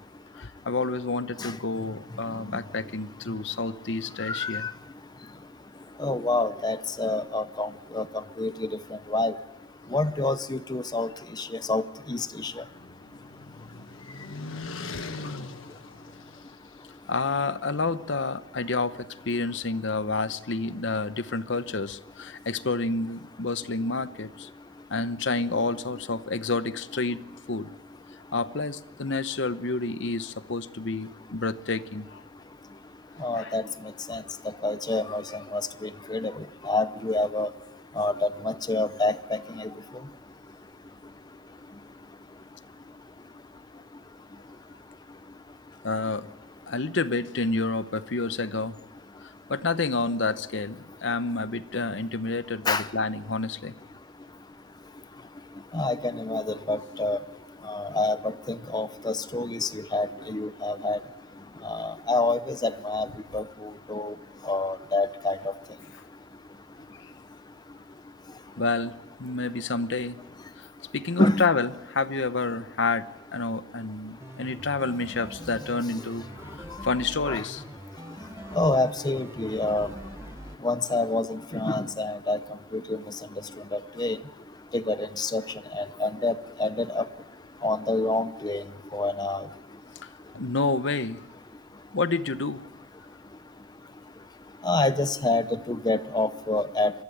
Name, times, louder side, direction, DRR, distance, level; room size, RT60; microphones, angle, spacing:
voice 1, 0.4-4.7 14.9-15.0 17.1-24.5 24.9-27.2 27.5-27.7 28.3-32.2 33.2-33.5 45.8-46.3 46.7-48.8 49.2-53.7 68.6-68.9 69.2-70.2 70.6-70.7 70.9-77.6 90.0-90.1 90.3-91.2 91.9-92.7, left 3 dB, 65° left, 13 dB, 0.9 m, -29 dB
voice 2, 4.3-4.7 6.0-8.1 8.4-8.7 9.1-9.3 9.9-11.1 11.4-11.8 12.1-12.5 33.2-33.6 34.1-34.2 34.6-35.2 35.5-36.3 36.6-37.5 38.0-39.7 52.7-52.8 55.7-57.2 57.7-61.0 61.6-63.1 63.3-63.4 63.9-64.1 64.5-65.4 71.2-71.4 77.2-77.4 78.5-79.9 80.6-82.4 82.7-83.0 83.7-84.2 84.7-85.4 85.7-87.0 87.6-88.6 88.9-89.4 94.6-96.9, left 2 dB, 20° left, 13 dB, 0.6 m, -27 dB
sound 1, 12.3-16.8, left 3 dB, 85° left, 1.4 m, -40 dB
sound 2, 74.2-80.6, right 1 dB, 15° right, 1.1 m, -43 dB
24.0 x 15.0 x 9.2 m, 1.1 s
head